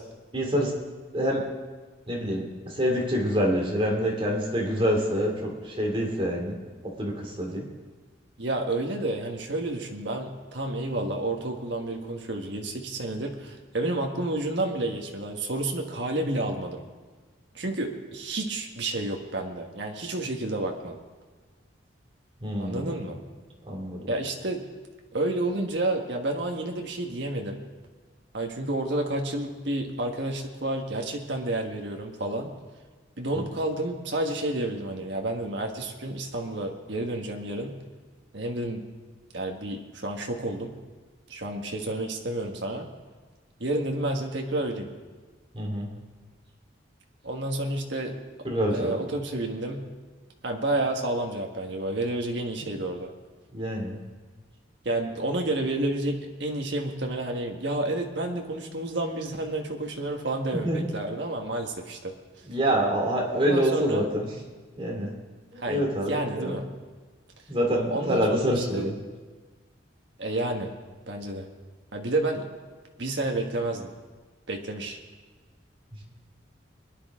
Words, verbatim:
İnsan hem ne bileyim sevdikçe güzelleşir hem de kendisi de güzelse çok şey değilse yani mutlu bir kızsa diyeyim. Ya öyle de yani şöyle düşün, ben tam eyvallah ortaokuldan beri konuşuyoruz yedi sekiz senedir. Ya benim aklımın ucundan bile geçmedi. Hani sorusunu kale bile almadım. Çünkü hiç bir şey yok bende. Yani hiç o şekilde bakmadım. Anladın Hmm, mı? Ya anladım. işte öyle olunca ya ben o an yine de bir şey diyemedim. Hani çünkü ortada kaç yıllık bir arkadaşlık var. Gerçekten değer veriyorum falan. Bir Hı donup hı. kaldım. Sadece şey diyebildim hani, ya ben dedim ertesi gün İstanbul'a geri döneceğim yarın. Hem dedim yani bir şu an şok oldum. Şu an bir şey söylemek istemiyorum sana. Yarın dedim ben seni tekrar arayayım. Hı hı. Ondan sonra işte Güzel e, cevap. otobüse bindim. Yani bayağı sağlam cevap bence. Böyle verilecek en iyi şeydi orada. Yani. Yani ona göre verilebilecek en iyi şey muhtemelen hani ya evet ben de konuştuğumuzdan beri senden çok hoşlanıyorum falan dememi beklerdi ama maalesef işte. Ya o- öyle Ondan olsa sonra zaten. Yani. hayır Evet abi. yani değil mi? Yani. Zaten biter Ondan abi sonra sen işte söyle. e yani bence de. Ha, bir de ben bir sene beklemezdim. Beklemiş.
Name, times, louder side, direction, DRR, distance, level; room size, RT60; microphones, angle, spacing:
voice 1, 0.3-0.7 1.1-1.4 2.1-6.6 7.0-7.7 22.4-22.9 23.6-24.1 33.3-33.4 45.5-45.9 48.4-49.0 53.5-54.0 60.5-60.9 62.5-64.3 64.8-65.1 65.5-66.6 67.5-68.9, equal, 25° right, -1 dB, 2.6 m, -26 dB
voice 2, 8.4-16.8 17.5-21.0 22.6-23.2 24.1-24.6 25.1-27.6 28.3-32.5 33.2-37.7 38.3-38.8 39.3-40.7 41.3-42.9 43.6-44.9 47.2-48.1 48.7-49.8 50.4-53.1 54.8-62.1 63.3-64.1 65.6-66.6 67.9-68.9 70.2-70.7 71.1-71.4 71.9-72.4 73.0-73.9 74.5-75.0, right 2 dB, 65° right, 1 dB, 1.5 m, -30 dB
22.5 x 10.5 x 3.7 m, 1.4 s
head